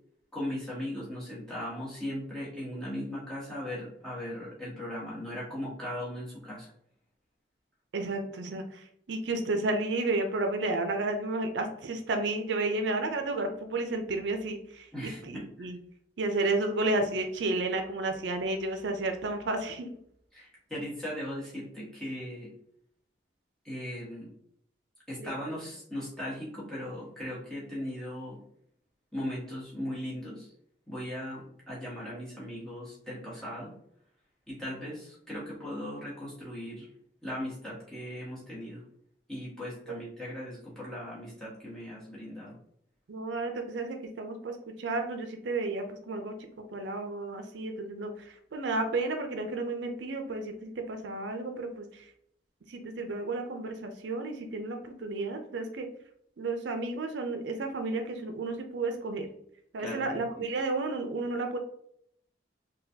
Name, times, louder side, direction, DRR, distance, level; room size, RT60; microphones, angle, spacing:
voice 1, 0.3-6.7 14.9-15.7 20.3-22.5 23.6-24.3 25.1-28.4 29.1-30.5 30.9-33.7 34.5-36.9 37.2-38.8 39.3-42.6 59.8-60.5, equal, 5° left, -8 dB, 1.1 m, -38 dB
voice 2, 7.9-15.8 16.2-19.9 25.2-25.5 39.9-40.0 43.1-46.4 46.7-52.0 52.7-55.9 56.4-59.3 59.7-61.6, right 2 dB, 75° right, 5 dB, 0.5 m, -32 dB
3.9 x 2.3 x 2.6 m, 0.69 s
head